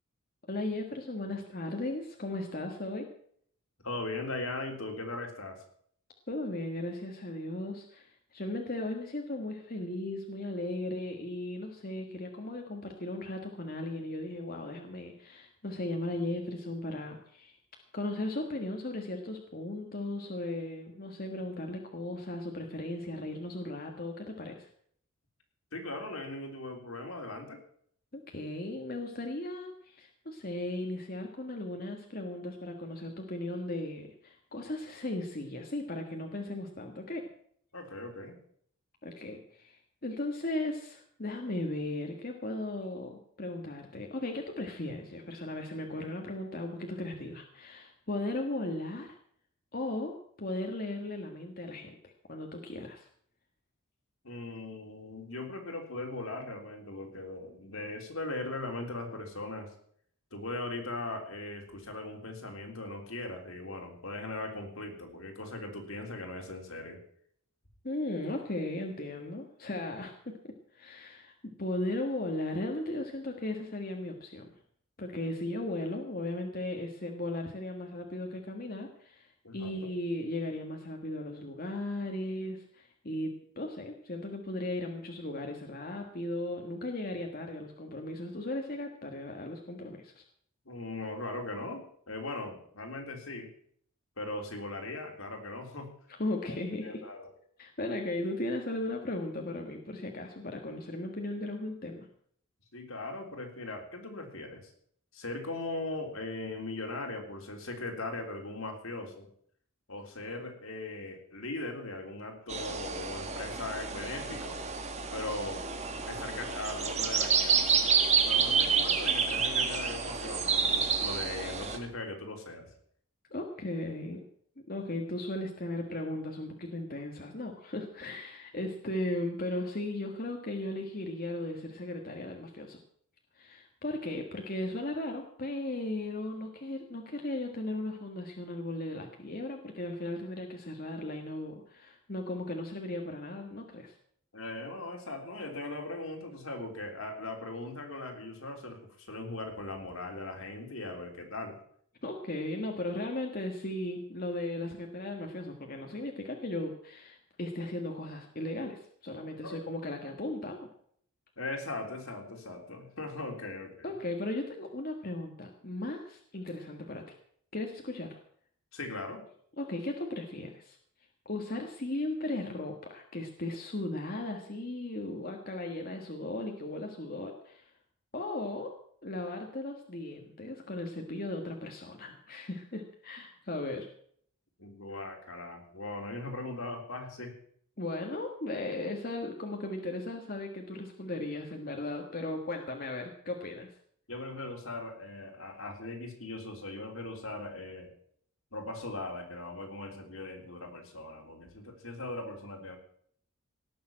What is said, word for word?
Hola Jefferson, buenas tardes. ¿Cómo estás hoy? Todo bien, Diana, ¿y tú qué tal estás? Todo bien, gracias a Dios. Realmente hoy me siento muy feliz, muy alegre y no sé, quería como que compartir un rato con alguien y yo dije, wow, déjame, no sé, llamar a Jefferson para conocer su opinión sobre ciertos puntos, sobre, no sé, preguntarle cosas, su preferencia, reírnos un rato. ¿Qué te parece? Sí, claro, no hay ningún tipo de problema, adelante. Ok, me gustaría, no sé, iniciar con algunas preguntas para conocer tu opinión de cosas sencillas, sí, para que no pensemos tanto, ¿ok? Ok, ok. Ok. Entonces, déjame ver, ¿qué puedo preguntarte? Ok, ¿qué tú prefieres, Jefferson? A ver, se me ocurre una pregunta un poquito creativa. ¿Poder volar o poder leerle la mente a la gente cuando tú quieras? Mm, yo prefiero poder volar realmente, porque de eso de leerle la mente a las personas, tú puedes ahorita eh, escuchar algún pensamiento que no quieras y bueno, puede generar conflicto, porque hay cosas que tú piensas que no es en serio. Mm, ok, entiendo. O sea, poder volar, realmente yo siento que esa sería mi opción. Porque si yo vuelo, obviamente ese volar sería más rápido que caminar Exacto. y llegaría más rápido a los lugares y no sé, siento que podría ir a muchos lugares rápido, nunca llegaría tarde a los compromisos. ¿Tú sueles llegar tarde a a los compromisos? No, claro que no. Eh, bueno, realmente sí, pero si volaría, claro que no. Ok. Sería raro. Bueno, ok, ¿tú tienes alguna pregunta para mí, por si acaso, para conocer mi opinión de algún tema? Sí, claro, pero mira, ¿qué tú prefieres? ¿Ser como eh, millonaria por ser secretaria de algún mafioso o ser eh, líder de algún acto o empresa benéfico, pero estar cachada al borde de la quiebra? Normalmente pasa de que ser secretaria de un mafioso no, de- no significa que tú lo seas. Ok, ok, tú sueles tener preguntas un poquito intensas, ¿no? Este, pero sí, yo creo que yo elegiría lo de ser secretaria del mafioso. ¿Por qué? Porque suena raro, pero no, que, no querría yo tener una fundación al borde de la quiebra, porque al final tendría que cerrarla y no, no como que no serviría para nada, ¿no crees? Eh, bueno, exacto, no, yo tengo una pregunta, tú sabes, porque ah, la pregunta con la que yo suelo hacer suelen jugar con la moral de la gente y a ver qué tal. Ok, no, pero realmente sí, lo de la secretaria del mafioso, porque no significa que yo esté haciendo cosas ilegales, solamente soy como que la que apunta, ¿no? Exacto, exacto, exacto. Ok, Ok, ok. pero yo tengo una pregunta más interesante para ti. ¿Quieres escuchar? Sí, claro. Ok, ¿qué tú prefieres? ¿Usar siempre ropa que esté sudada así, guácala llena de sudor y que huela a sudor? ¿O lavarte los dientes con el cepillo de otra persona? A ver. Guácala. Wow, no hay una pregunta más fácil. Bueno, eh, esa como que me interesa saber qué tú responderías en verdad, pero cuéntame a ver, ¿qué opinas? Yo prefiero usar, eh, a- así de quisquilloso soy, yo prefiero usar eh, ropa sudada que no me con el cepillo de dientes de otra persona, porque si, si esa otra persona es peor.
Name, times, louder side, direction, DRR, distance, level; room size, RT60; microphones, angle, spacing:
voice 1, 0.5-3.1 6.3-17.6 17.9-24.7 28.1-37.3 39.0-49.2 49.7-53.1 67.8-74.5 75.0-90.2 96.1-97.0 97.6-102.1 123.3-124.2 124.7-132.8 133.3-143.9 152.0-160.6 163.8-167.2 167.5-168.2 169.6-170.8 171.2-177.7 178.1-178.7 179.0-183.9 187.8-193.7, left 1 dB, 40° left, 3 dB, 1.6 m, -37 dB
voice 2, 3.8-5.6 25.7-27.6 37.7-38.4 54.2-59.7 60.3-67.0 79.4-79.8 90.7-93.5 94.2-95.9 96.5-96.6 96.8-97.3 102.7-104.7 105.1-109.3 109.9-114.5 115.1-115.6 116.1-117.7 118.0-122.7 144.3-151.6 159.4-159.6 161.4-163.9 168.7-169.2 184.6-187.4 194.1-197.9 198.5-202.8, left 2 dB, 70° left, 3 dB, 3.5 m, -39 dB
sound 1, 112.5-121.8, right 6 dB, 30° right, 1.7 m, -29 dB
18.0 x 7.1 x 8.8 m, 0.63 s
head